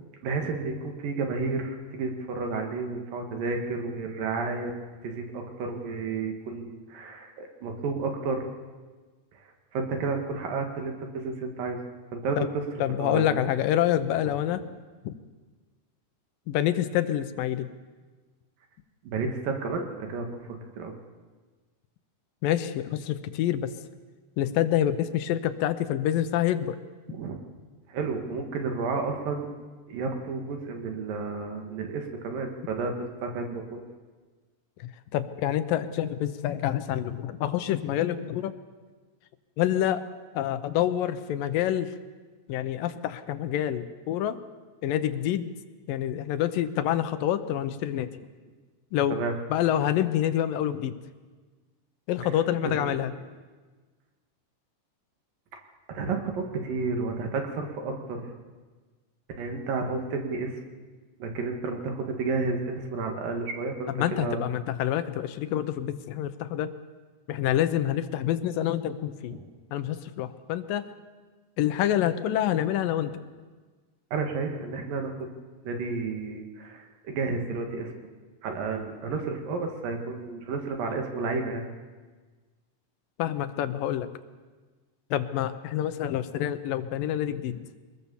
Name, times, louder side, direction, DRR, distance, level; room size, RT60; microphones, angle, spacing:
voice 1, 0.2-4.7 5.0-8.4 9.7-11.8 12.1-12.5 13.0-13.5 19.0-19.8 20.1-20.4 20.8-21.0 27.1-27.4 27.9-29.5 29.9-33.8 49.1-49.3 52.9-53.0 55.9-58.3 59.4-60.6 61.2-64.4 69.3-69.5 74.1-75.3 75.6-78.1 78.4-81.6, right 4 dB, 80° right, 3 dB, 3.8 m, -31 dB
voice 2, 12.8-14.6 15.1-15.2 16.5-17.7 22.4-23.7 24.4-26.8 34.8-38.6 39.6-40.0 40.3-41.9 42.5-44.4 44.8-45.5 45.9-48.1 48.9-49.2 49.5-51.0 52.1-53.1 63.9-66.7 67.3-69.4 69.7-70.9 71.6-73.1 83.2-84.1 85.1-87.6, left 11 dB, 85° left, 11 dB, 2.6 m, -27 dB
24.0 x 20.0 x 7.1 m, 1.4 s
omnidirectional pair, 3.9 m